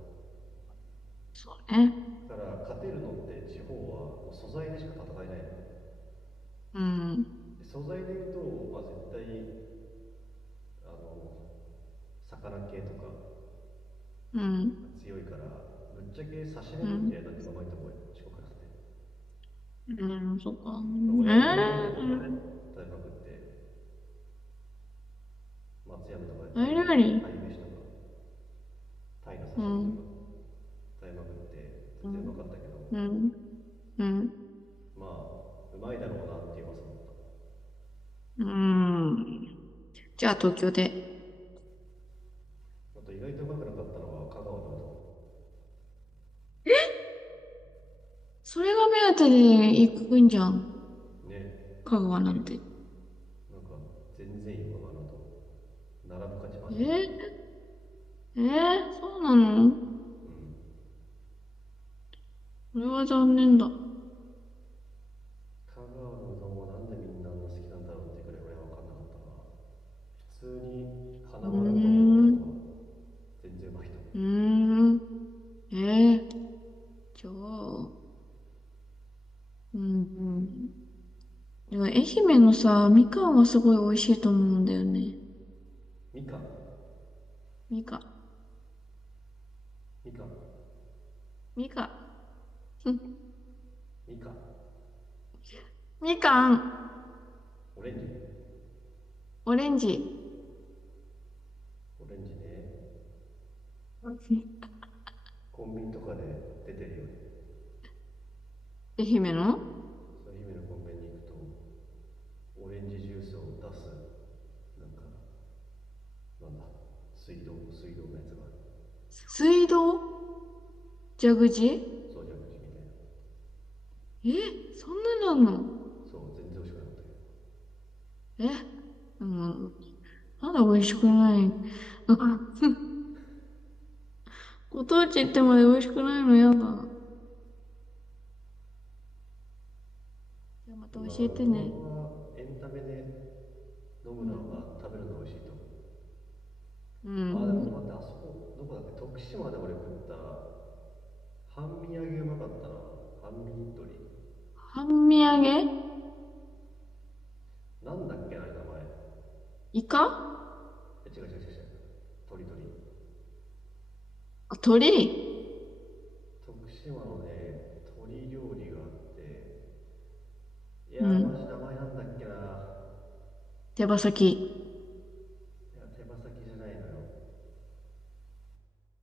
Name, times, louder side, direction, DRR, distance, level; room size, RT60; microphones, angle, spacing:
voice 1, 2.3-5.6 7.6-9.5 10.8-11.3 12.3-13.1 15.0-15.6 15.9-18.0 18.4-18.5 21.1-22.3 22.7-23.4 25.9-26.8 27.2-27.6 29.2-30.0 31.0-31.2 31.5-31.7 32.0-33.0 35.0-35.3 35.7-36.9 43.1-44.9 51.2-51.5 53.5-53.9 54.2-55.2 56.0-56.9 60.2-60.5 65.7-69.4 70.4-70.9 71.3-72.5 73.4-74.0 86.1-86.5 90.0-90.3 94.1-94.3 97.8-98.1 102.0-102.7 105.5-106.4 106.6-107.2 110.3-111.5 112.5-114.0 114.8-115.1 116.4-116.7 117.2-118.5 121.3-121.4 122.1-122.9 126.1-126.9 133.1-133.3 140.9-143.0 144.0-145.7 147.3-149.8 150.1-150.4 151.5-153.0 153.2-154.0 157.8-158.8 161.1-161.6 162.3-162.7 166.5-167.6 168.0-168.9 169.2-169.5 170.9-172.6 175.7-177.0, right 1 dB, 5° right, -3 dB, 2.9 m, -41 dB
voice 2, 6.7-7.2 14.3-14.7 16.8-17.1 19.9-22.4 26.6-27.2 29.6-30.0 32.0-32.3 32.9-33.3 34.0-34.3 38.4-39.5 40.2-40.9 46.7-46.9 48.5-50.6 51.9-52.4 56.7-57.3 58.4-59.8 62.7-63.7 71.4-72.4 74.1-75.0 75.7-76.2 77.2-77.9 79.7-80.7 81.7-85.1 87.7-88.0 91.6-91.9 92.9-93.0 95.5-95.6 96.0-96.6 99.5-100.0 104.0-104.4 109.0-109.6 119.3-120.0 121.2-121.8 124.2-124.5 124.9-125.7 128.4-128.6 129.2-129.7 130.4-132.8 134.3-136.9 140.7-141.7 144.2-144.6 147.0-147.7 154.7-155.6 159.7-160.1 164.6-165.1 171.0-171.3 173.8-174.4, left 2 dB, 10° left, 11 dB, 0.4 m, -23 dB
18.5 x 18.0 x 2.4 m, 2.2 s
wide cardioid pair, 160°, 9 cm